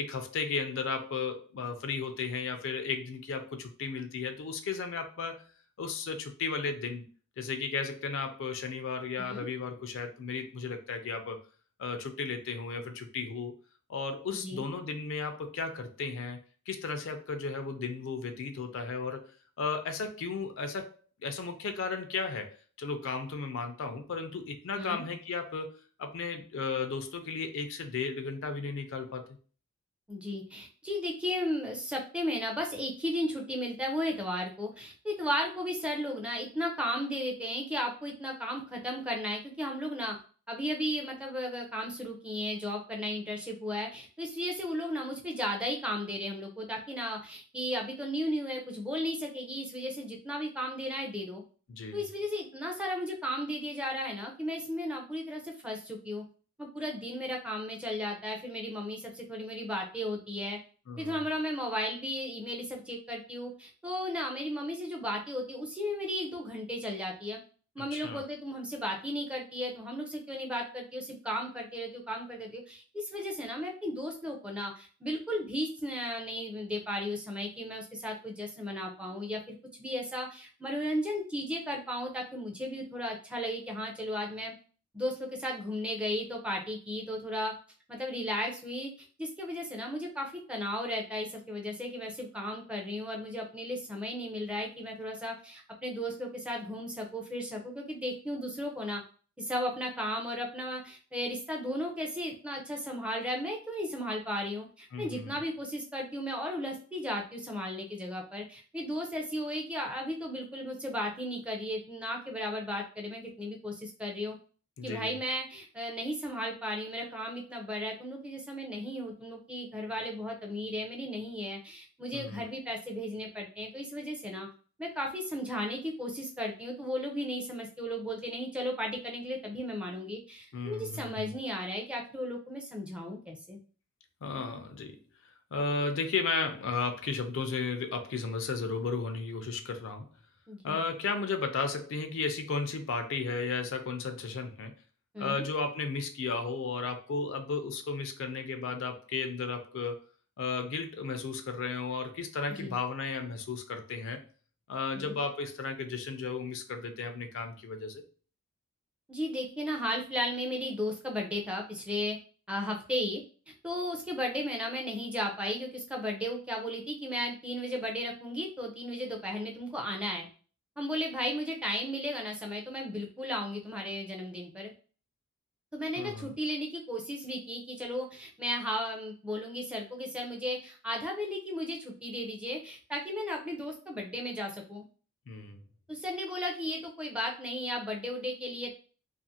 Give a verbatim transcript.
एक हफ्ते के अंदर आप अ, फ्री होते हैं या फिर एक दिन की आपको छुट्टी मिलती है, तो उसके समय आप उस छुट्टी वाले दिन, जैसे कि कह सकते हैं ना आप शनिवार या हुँ, हुँ। रविवार को शायद मेरी मुझे लगता है कि आप अ, छुट्टी लेते हो या फिर छुट्टी हो और उस जी। दोनों दिन में आप क्या करते हैं? किस तरह से आपका जो है वो दिन वो व्यतीत होता है और अ, ऐसा क्यों ऐसा ऐसा मुख्य कारण क्या है? चलो काम तो मैं मानता हूँ, परंतु इतना काम हुँ। है कि आप अपने अ, दोस्तों के लिए एक से डेढ़ घंटा भी नहीं निकाल पाते? जी। जी, देखिए उम, सप्ते में ना बस एक ही दिन छुट्टी मिलता है, वो इतवार को। इतवार को भी सर लोग ना इतना काम दे देते हैं कि आपको इतना काम ख़त्म करना है क्योंकि हम लोग ना अभी-अभी मतलब अ, काम शुरू किए हैं, जॉब करना है, इंटर्नशिप हुआ है। तो इस वज़ह से वो लोग ना मुझ पे ज़्यादा ही काम दे रहे हैं हम लोग को ताकि ना कि अभी तो न्यू-न्यू है, कुछ बोल नहीं सकेगी, इस वज़ह से जितना भी काम देना है, दे दो। जी। तो इस वज़ह से इतना सारा मुझे काम दे दिया जा रहा है ना कि मैं इसमें ना पूरी तरह से फँस चुकी हूँ। और पूरा दिन मेरा काम में चल जाता है, फिर मेरी मम्मी सबसे थोड़ी मेरी बातें होती है, हुँ, फिर हुँ। थोड़ा-मोड़ा मैं मोबाइल भी, ईमेल ये सब चेक करती हूँ। तो ना मेरी मम्मी से जो बातें होती हैं, उसी में मेरी एक दो घंटे चल जाती है। मम्मी लोग अच्छा। बोलते हैं, "तुम हमसे बात ही नहीं करती है, तुम हम लोग से क्यों नहीं बात करती हो? सिर्फ़ काम करती रहती हो, काम करती रहती हो।" इस वज़ह से ना मैं अपनी दोस्त लोग को ना बिल्कुल भी स नहीं दे पा रही हूँ समय कि मैं उसके साथ कोई जश्न मना पाऊँ या फिर कुछ भी ऐसा मनोरंजन चीज़ें कर पाऊँ ताकि मुझे भी थोड़ा अच्छा लगे कि हाँ, चलो आज मैं दोस्तों के साथ घूमने गई, तो पार्टी की, तो थोड़ा मतलब रिलैक्स हुई, जिसकी वज़ह से ना मुझे काफ़ी तनाव रहता है इस सब की वज़ह से कि मैं सिर्फ़ काम कर रही हूँ और मुझे अपने लिए समय नहीं मिल रहा है कि मैं थोड़ा-सा अपने दोस्त लोग के साथ घूम सकूँ, फिर सकूँ। क्योंकि देखती हूँ दूसरों को ना कि सब अपना काम और अपना अ, रिश्ता दोनों कैसे इतना अच्छा सँभाल रहा है, मैं क्यों नहीं सँभाल पा रही हूँ? हुँ, मैं जितना हुँ। भी कोशिश करती हूँ, मैं और उलझती जाती हूँ सँभालने की जगह पर। मेरी दोस्त ऐसी हो गई कि अभी तो बिल्कुल मुझसे बात ही नहीं कर रही है, ना के बराबर बात करे, मैं कितनी भी कोशिश कर रही हूँ कि जी। भाई मैं अ, नहीं सँभाल पा रही हूँ, मेरा काम इतना बड़ा है, तुम लोग के जैसा मैं नहीं हूँ, तुम लोग के घरवाले बहुत अमीर हैं, मेरी नहीं है, मुझे हुँ, घर हुँ। भी पैसे भेजने पड़ते हैं, तो इस वज़ह से ना मैं काफ़ी समझाने की कोशिश करती हूँ, तो वो लोग भी नहीं समझते, वो लोग बोलते हैं, "नहीं चलो पार्टी करने के लिए तभी मैं मानूँगी।" तो मुझे हुँ, हुँ, समझ हुँ। नहीं आ रहा है कि आखिर वो लोग को मैं समझाऊँ कैसे? हाँ, जी। अ, देखिए मैं अ, आपके शब्दों से आपकी समस्या से रूबरू होने की कोशिश कर रहा हूँ। जी। अ, क्या आप मुझे बता सकती हैं कि ऐसी कौन-सी पार्टी है या ऐसा कौन-सा जश्न है अ, हुँ। जो आपने मिस किया हो और आपको अब उसको मिस करने के बाद आपके अंदर आप अ, गिल्ट महसूस कर रहे हो और किस तरह की जी। भावनाएँ आप महसूस करते हैं अ, जब हुँ। आप इस तरह के जश्न जो है वो मिस कर देते हैं अपने काम की वजह से? जी, देखिए ना हाल-फिलहाल में मेरी दोस्त का बर्थडे था पिछले अ, हफ़्ते ही। तो उसके बर्थडे में ना मैं नहीं जा पाई क्योंकि उसका बर्थडे वो क्या बोली थी कि मैं तीन बजे बर्थडे रखूँगी तो तीन बजे दोपहर में तुमको आना है। हम बोले भाई मुझे टाइम मिलेगा ना समय तो मैं बिल्कुल आऊँगी तुम्हारे जन्मदिन पर। तो मैंने ना हुँ, हुँ। छुट्टी लेने की कोशिश भी की कि चलो मैं हाँ बोलूँगी सर को कि सर मुझे आधा बेले की मुझे छुट्टी दे दीजिए ताकि मैं ना अपने दोस्त का बर्थडे में जा सकूँ। हुँ। तो सर ने बोला कि ये तो कोई बात नहीं है, आप बर्थडे-वर्थडे के लिए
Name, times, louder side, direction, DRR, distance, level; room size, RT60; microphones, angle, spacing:
voice 1, 0.0-5.5 5.8-7.1 7.4-11.4 11.8-13.5 13.9-19.3 19.6-20.9 21.2-29.4 51.7-52.0 60.9-61.2 67.9-68.2 104.9-105.4 114.8-115.1 122.1-122.4 130.5-131.3 134.2-135.0 135.5-140.1 140.6-144.8 145.2-150.0 150.4-154.2 154.7-158.0 176.0-176.3 185.3-185.6, left 4 dB, 60° left, 7 dB, 0.4 m, -34 dB
voice 2, 9.2-9.5 14.3-14.6 24.8-25.0 30.1-40.2 40.5-51.4 51.9-56.2 56.6-60.6 61.0-67.4 67.8-84.5 84.9-87.5 87.9-99.0 99.4-114.4 114.8-124.5 124.8-133.6 140.5-140.8 145.1-145.4 152.5-152.8 154.9-155.2 159.1-162.2 162.5-163.2 163.6-170.3 170.8-174.7 175.7-184.8 185.9-188.8, equal, 5° right, 1 dB, 0.4 m, -35 dB
2.5 x 2.4 x 2.7 m, 0.39 s
head